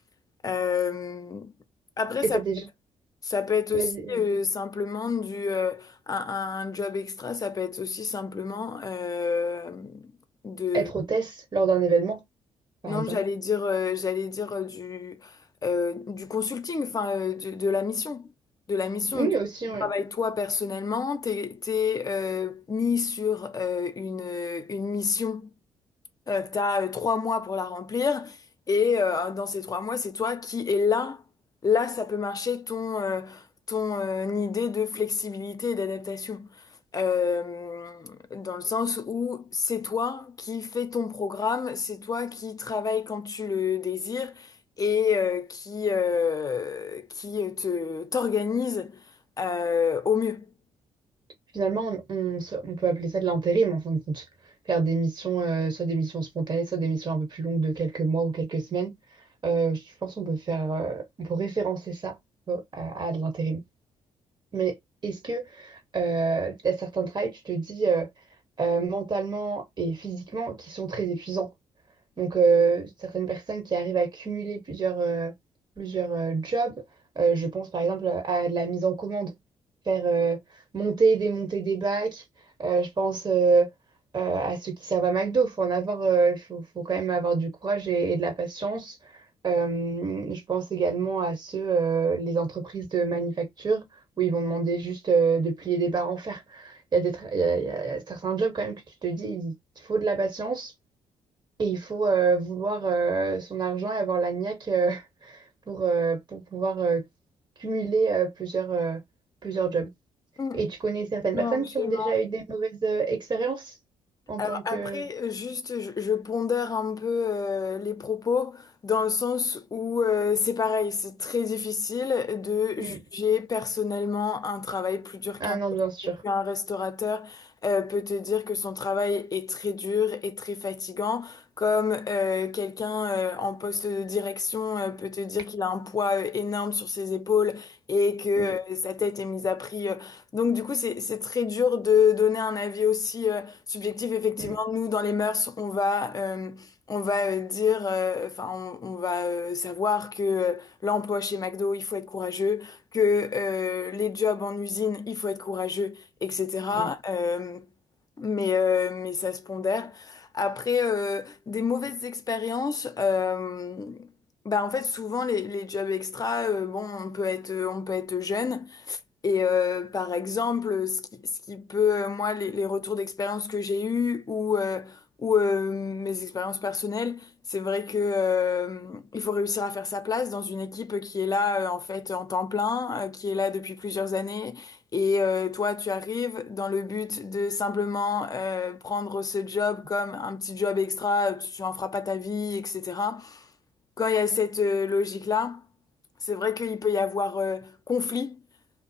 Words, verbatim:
Euh, Après, Et ça, t'as peut déjà... être- ça peut être aussi Vas-y. euh, simplement du, euh, un, un job extra, ça peut être aussi simplement euh, de... Être hôtesse lors d'un événement, par Non, exemple. j'allais dire, euh, j'allais dire euh, du, euh, du consulting, enfin, euh, de, de la mission. De la mission, Oui, tu aussi, oui. travailles toi personnellement, t'es, t'es, euh, mis sur euh, une, une mission, euh, tu as trois mois pour la remplir, et euh, dans ces trois mois, c'est toi qui es là. Là, ça peut marcher ton, euh, ton euh, idée de flexibilité et d'adaptation. Euh, Dans le sens où c'est toi qui fais ton programme, c'est toi qui travailles quand tu le désires et euh, qui, euh, qui te, t'organise euh, au mieux. Finalement, on, on se- on peut appeler ça de l'intérim, en fin de compte. Faire des missions, euh, soit des missions spontanées, soit des missions un peu plus longues de quelques mois ou quelques semaines. Euh, je pense qu'on peut faire, euh, on peut référencer ça euh, à, à de l'intérim. Mais est-ce que euh, il y a certains travails, tu te dis euh, euh, mentalement et physiquement qui sont très épuisants? Donc, euh, certaines personnes qui arrivent à cumuler plusieurs, euh, plusieurs euh, jobs, euh, je pense par exemple à la mise en commande, faire euh, monter et démonter des bacs. Euh, je pense euh, euh, à ceux qui servent à McDo. Faut en avoir, euh, faut, faut quand même avoir du courage et, et de la patience. Euh, je pense également à ceux, euh, les entreprises de manufacture, où ils vont demander juste euh, de plier des barres en fer. Il y a des tra- il y a, il y a certains jobs quand même que tu te dis, il faut de la patience. Et il faut euh, vouloir euh, son argent et avoir la niaque euh, pour, euh, pour pouvoir euh, cumuler euh, plusieurs, euh, plusieurs jobs. Et Mm. tu connais certaines Non, personnes qui ont déjà absolument. eu des mauvaises euh, expériences en Alors tant que... après, juste, je, je pondère un peu euh, les propos dans le sens où euh, c'est pareil, c'est très difficile de Mm. juger personnellement un travail plus dur qu'un Ah non, autre. bien sûr. Un restaurateur euh, peut te dire que son travail est très dur et très fatigant, comme euh, quelqu'un euh, en poste de direction euh, peut te dire qu'il a un poids euh, énorme sur ses épaules et que Mm. euh, sa tête est mise à prix. euh. Donc du coup, c'est, c'est très dur de donner un avis aussi. euh, subjectif, Mm. effectivement, nous, dans les mœurs, on va, euh, on va euh, dire, euh, enfin, on, on va euh, savoir que euh, l'emploi chez McDo, il faut être courageux, que euh, les jobs en usine, il faut être courageux, Mm. et cetera. Euh, mais, euh, mais ça se pondère. Après, euh, des mauvaises expériences, euh, bah, en fait, souvent, les, les jobs extra, euh, bon, on peut être, on peut être jeune. Et euh, par exemple, ce qui, ce qui peut, euh, moi, les, les retours d'expérience que j'ai eus ou, euh, ou euh, mes expériences personnelles, c'est vrai que euh, il faut réussir à faire sa place dans une équipe qui est là, euh, en fait, en temps plein, euh, qui est là depuis plusieurs années. Et euh, toi, tu arrives dans le but de simplement euh, prendre ce job comme un petit job extra, tu, tu en feras pas ta vie, et cetera. Quand il y a cette euh, logique-là, c'est vrai qu'il peut y avoir euh, conflit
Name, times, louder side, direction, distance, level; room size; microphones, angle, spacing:
voice 1, 0.4-1.5 2.0-2.4 3.2-10.1 10.4-10.9 12.8-18.3 18.7-19.3 19.7-25.5 26.3-28.4 28.7-31.2 31.6-36.6 36.9-49.0 49.4-50.5 110.4-110.6 111.3-112.1 114.4-125.6 126.0-157.7 158.2-164.1 164.4-193.5 194.0-195.7 196.2-198.4, left 5 dB, 35° left, 0.6 m, -28 dB
voice 2, 2.2-2.7 3.7-4.2 10.7-12.2 12.8-13.2 19.1-19.8 51.5-54.2 54.7-58.9 59.4-62.2 62.5-63.6 64.5-64.8 65.0-68.1 68.6-71.5 72.2-75.3 75.8-76.8 77.1-79.4 79.9-80.4 80.7-82.2 82.6-83.7 84.1-89.0 89.4-93.9 94.2-100.7 101.6-107.0 107.6-109.0 109.4-109.9 110.5-113.7 114.3-115.1 122.8-123.0 125.4-126.2 138.4-138.5 144.4-144.5 156.7-156.9, right 4 dB, 40° right, 1.1 m, -27 dB
2.4 x 2.0 x 2.6 m
supercardioid pair, 60°, 11 cm